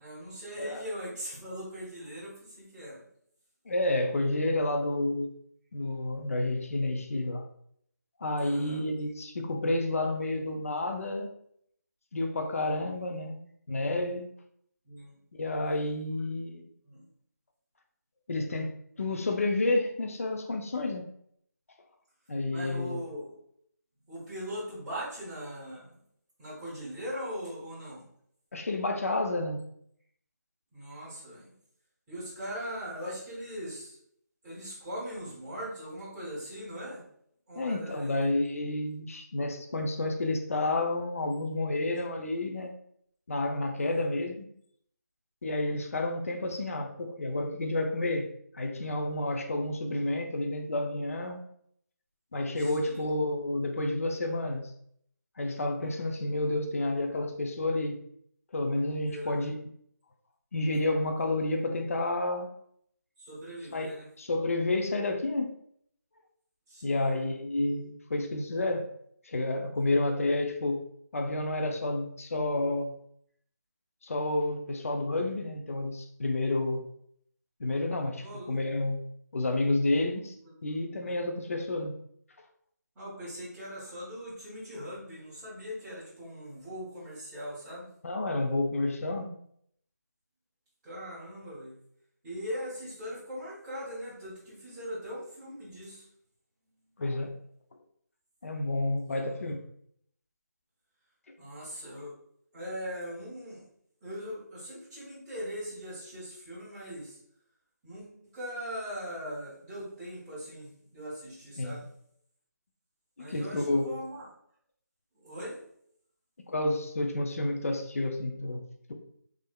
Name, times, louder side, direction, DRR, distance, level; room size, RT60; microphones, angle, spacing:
voice 1, 0.0-3.0 8.4-8.8 14.8-15.2 16.8-17.0 22.5-23.4 24.1-26.0 26.4-28.1 30.7-31.5 32.1-34.0 34.4-37.0 37.5-38.1 43.7-44.1 52.6-53.1 59.0-59.3 63.2-64.1 66.7-67.1 78.2-78.6 80.9-81.1 82.9-87.9 90.8-91.7 92.2-96.1 99.0-99.3 101.4-102.1 102.5-103.6 104.0-107.2 107.8-111.8 113.2-114.3 115.2-115.6, equal, 5° right, -14 dB, 1.1 m, -40 dB
voice 2, 3.7-5.3 5.7-7.4 8.2-11.3 12.1-13.4 13.7-14.3 15.3-16.6 18.3-18.7 19.0-21.0 22.3-23.0 28.5-29.6 37.6-42.7 43.3-44.5 45.4-48.3 48.5-51.4 52.3-54.7 55.4-58.0 58.5-59.6 60.5-62.5 63.7-65.5 66.8-68.9 69.2-70.8 71.1-72.9 74.0-76.9 77.6-79.0 79.3-80.3 80.6-81.9 88.0-89.3 97.0-97.4 98.4-99.6 111.6-111.8 113.2-113.8 116.5-118.6, left 2 dB, 50° left, 4 dB, 0.4 m, -30 dB
3.6 x 3.2 x 2.2 m, 0.67 s
figure-of-eight pair, 175°, 10 cm